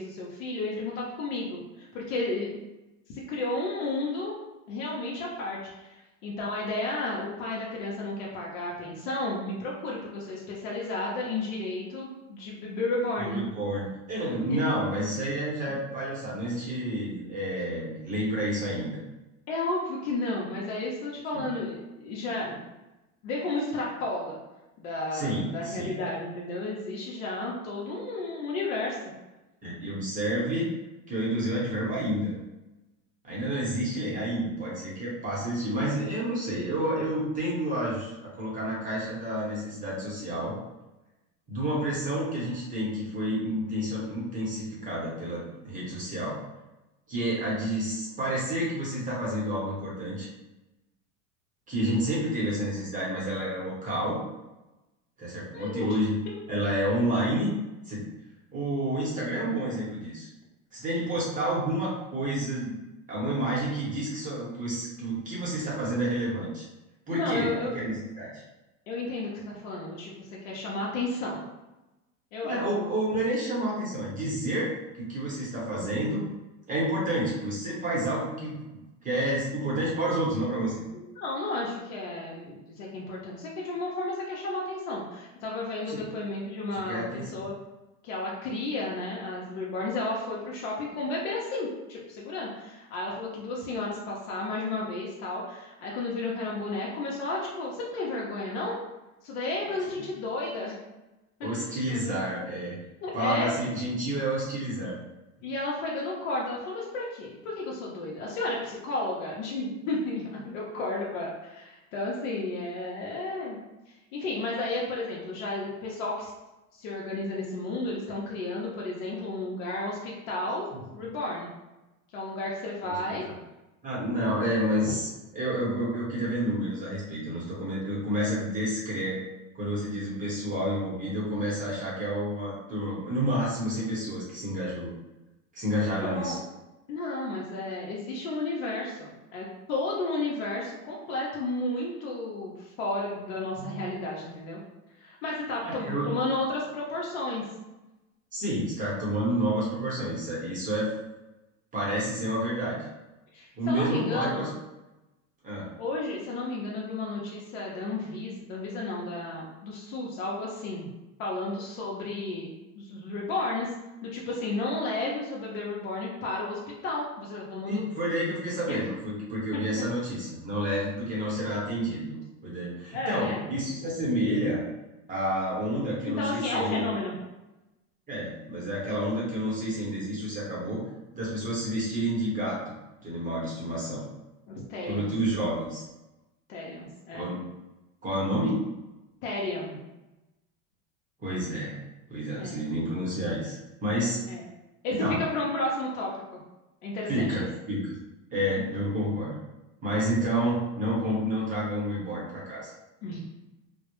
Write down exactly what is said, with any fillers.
do seu filho, entre em contato comigo, porque se criou um mundo realmente à parte. Então, a ideia, ah, o pai da criança não quer pagar a pensão, me procure, porque eu sou especializada em direito de bebê reborn. Reborn. Eu, não, mas isso aí é- já é palhaçada. Não existe é, lei para isso ainda. É óbvio que não, mas é isso que eu tô te Sim, falando. Já vê como extrapola da, sim. da Sim. realidade, entendeu? Existe já todo um universo. E observe que eu induzi o advérbio ainda. Ainda não existe lei, ainda. Pode ser que passe a existir, mas eu não sei. Eu, eu tendo a, a colocar na caixa da necessidade social, de uma pressão que a gente tem, que foi intencion- intensificada pela rede social, que é a de s- parecer que você está fazendo algo importante, que a gente sempre teve essa necessidade, mas ela era local, até certo ponto, e hoje ela é online. Você- O Instagram é um bom exemplo disso. Você tem de postar alguma coisa, alguma imagem que diz que, só- que, os- que o que você está fazendo é relevante. Por Não, eu, quê? Por eu, que a necessidade? eu entendo o que você tá falando, do tipo, você quer chamar atenção. Eu, Não, ou, ou não é nem chamar a atenção, é dizer que o que você está fazendo é importante, que você faz algo que, que é importante para os outros, não para você. Não, não acho que é dizer que é importante. Isso aqui, de uma forma, você quer chamar atenção. Eu tava vendo o Sim, depoimento de você quer uma atenção. pessoa que ela cria, né, as reborns, ela foi pro shopping com o bebê assim, tipo, segurando. Aí ela falou que duas senhoras passaram mais de uma vez, tal. Aí quando viram que era um boneco, começou, ah, tipo, você não tem vergonha, não? Isso daí é coisa de gente doida. Tipo, Hostilizar, é. Palavra é. assim, gentil é hostilizar. E ela foi dando corda. Ela falou, mas por quê? Por que que eu sou doida? A senhora é psicóloga? E ela deu corda pra... Então, assim, é... Enfim, mas aí, por exemplo, já o pessoal que s- se organiza nesse mundo, eles estão criando, por exemplo, um lugar, um hospital reborn, que é um lugar que você vai. Hospital. Ah, não, é, mas eu, eu, eu eu queria ver números a respeito. Eu não estou come... Eu começo a descrer quando você diz o pessoal envolvido, eu começo a achar que é uma turma, no máximo cem pessoas que se engajou, que se engajaram nisso. Não, não, mas é, existe um universo. É todo um universo completo, muito fora da nossa realidade, entendeu? Mas você tá É, to- eu, tomando outras proporções. sim, está tomando novas proporções. Isso é, isso é- parece ser uma verdade. O Se eu não me mesmo ocorre com as. engano, Ah, hoje, se eu não me engano, eu vi uma notícia da Anvisa, da Anvisa não, da, do SUS, algo assim, falando sobre os reborns, do tipo assim, não leve o seu bebê reborn para o hospital. Você tá todo sim, mundo. foi daí que eu fiquei sabendo, foi que- porque eu vi essa notícia. Não leve porque não será atendido. Foi daí. Então, É. isso se assemelha à onda que eu não Então, sei assim, é se um ainda. fenômeno. É, mas é aquela onda que eu não sei se ainda existe ou se acabou, das pessoas se vestirem de gato, de animal de estimação. Os Sobretudo Therians. jovens. Therians, é. Qual, qual é o nome? Therian. Pois é, pois é, não sei É, nem pronunciar isso. Mas, é. Esse fica então, para um próximo tópico. É interessante fica, esse. fica. É, eu concordo. Mas então, não, com- não traga um reborn para casa.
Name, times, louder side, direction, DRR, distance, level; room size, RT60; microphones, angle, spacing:
voice 1, 0.0-2.5 3.1-4.3 4.7-13.4 14.5-14.6 19.5-22.6 23.2-24.4 24.8-29.0 55.5-56.0 56.3-56.4 67.1-67.7 68.9-71.4 72.3-72.9 80.9-87.6 88.0-98.8 99.2-100.8 101.4-102.2 102.4-102.5 103.0-103.5 105.4-113.6 114.1-116.3 116.8-120.7 120.9-121.5 122.1-123.2 124.8-124.9 136.0-136.4 136.9-144.6 145.0-147.4 153.3-154.5 155.8-160.9 161.2-163.7 164.0-167.8 168.7-168.8 172.9-173.5 176.0-177.2 184.5-185.1 186.5-187.3 189.2-189.8 192.4-192.6 194.3-194.4 194.8-196.4 196.8-197.4 203.0-203.3, left 2 dB, 70° left, -4 dB, 0.7 m, -32 dB
voice 2, 13.2-19.0 21.3-21.5 25.1-25.9 29.6-30.7 31.1-32.3 33.2-40.5 41.5-46.4 47.1-50.3 51.7-54.2 55.2-56.1 56.5-57.5 57.9-58.0 58.5-60.3 60.7-62.8 63.1-66.6 67.1-68.4 72.4-74.7 75.0-76.3 76.7-78.6 79.0-80.9 85.9-86.1 86.9-87.2 99.9-100.0 101.4-102.8 103.1-105.0 120.7-120.8 122.9-123.0 123.2-123.3 123.8-129.2 129.5-134.9 135.5-136.4 143.6-143.7 145.6-146.1 148.3-150.9 151.7-152.8 153.6-154.5 155.4-155.7 167.7-174.6 175.1-176.9 178.1-180.8 181.1-184.0 184.8-185.8 187.1-187.4 188.0-188.6 191.2-191.8 192.1-194.2 194.9-195.2 197.1-197.8 198.3-199.3 199.8-202.7, right 1 dB, 20° right, -5 dB, 0.7 m, -29 dB
2.1 x 2.0 x 2.9 m, 1.0 s
supercardioid pair, 120°, 40 cm